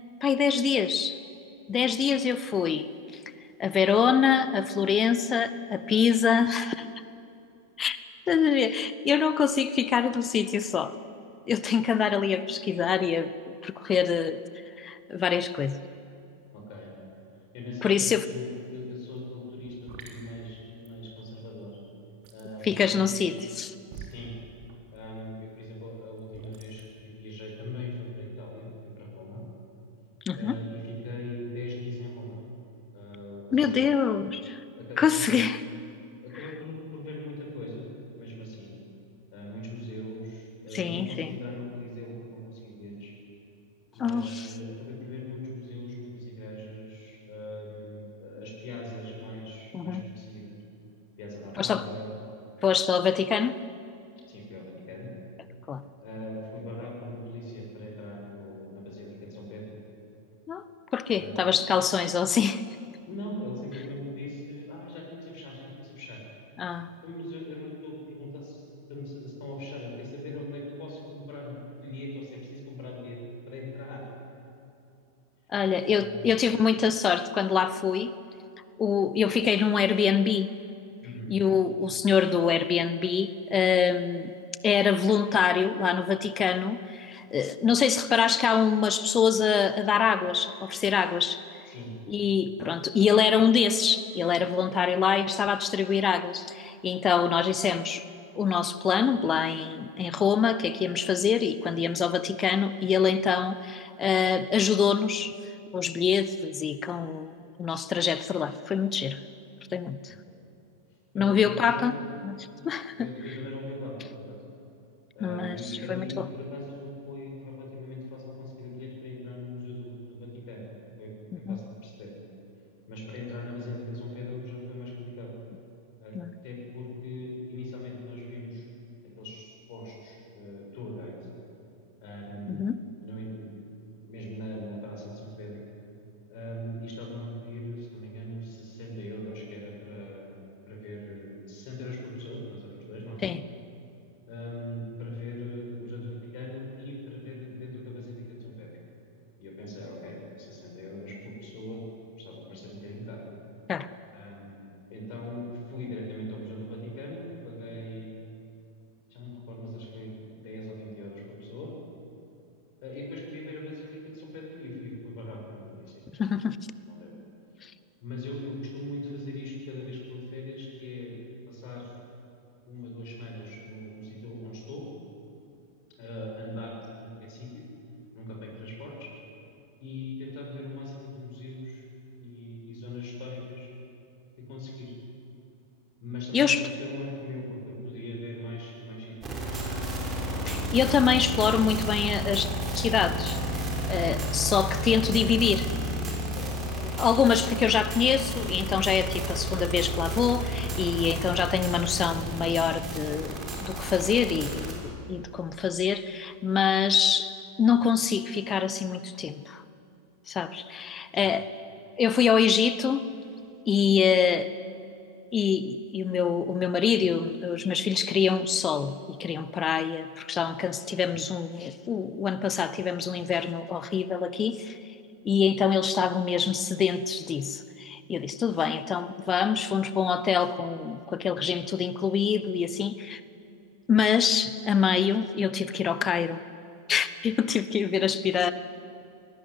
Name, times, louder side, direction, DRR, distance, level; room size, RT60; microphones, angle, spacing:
voice 1, 0.2-1.2 1.7-3.2 3.6-6.9 7.8-8.0 8.3-10.9 11.5-14.4 14.8-15.8 17.8-18.3 22.6-23.7 30.3-30.6 33.5-34.6 35.0-35.6 40.7-41.3 44.0-44.5 49.7-50.0 51.6-51.8 52.6-53.6 55.7-55.8 60.5-60.6 60.9-62.6 66.6-66.9 75.5-78.1 78.8-80.5 81.3-84.3 84.6-91.4 92.1-98.1 98.4-105.4 105.7-109.2 109.7-110.1 111.1-111.9 112.2-112.3 112.6-113.1 115.2-115.6 115.9-116.3 121.5-121.6 126.1-126.3 132.5-132.8 143.2-143.4 153.7-153.9 166.2-166.7 167.6-167.7 186.3-186.6 190.5-193.4 193.9-195.7 197.0-209.6 210.3-211.5 212.0-213.0 213.7-214.5 215.3-224.8 225.2-233.2 233.9-236.4 236.9-238.5, left 7 dB, 25° left, 14 dB, 0.9 m, -25 dB
voice 2, 16.5-16.9 17.5-21.8 22.3-23.3 23.9-24.3 24.9-29.4 30.4-32.4 32.9-33.8 34.8-35.3 36.2-37.9 38.2-38.8 39.3-43.1 43.9-50.6 51.2-52.1 54.3-55.1 56.0-59.7 61.1-61.5 63.1-66.2 67.0-68.6 68.9-73.2 73.5-74.0 76.0-76.3 81.0-81.3 91.7-91.9 110.1-110.4 111.1-112.0 113.0-114.4 115.1-120.7 121.0-122.1 122.9-125.3 126.0-126.1 126.4-128.7 129.2-131.2 132.0-132.7 133.0-133.7 134.0-135.6 136.3-140.3 140.7-143.4 144.3-148.7 149.4-151.8 152.2-153.2 154.1-154.6 154.9-158.2 159.1-161.7 162.8-166.3 166.9-167.1 168.0-171.2 171.5-172.0 172.7-174.8 176.0-177.6 178.1-179.1 179.8-181.9 182.2-183.7 184.4-184.9 186.0-189.7 193.8-194.1 196.3-196.5 211.2-211.3, left 1 dB, 50° left, 1 dB, 7.3 m, -40 dB
sound 1, 18.4-18.6 18.8-27.6, right 6 dB, 45° right, 3.6 m, -49 dB
sound 2, 189.2-204.7, equal, 25° right, 6.7 m, -31 dB
24.5 x 20.0 x 9.7 m, 2.7 s
figure-of-eight pair, 90°, 0 cm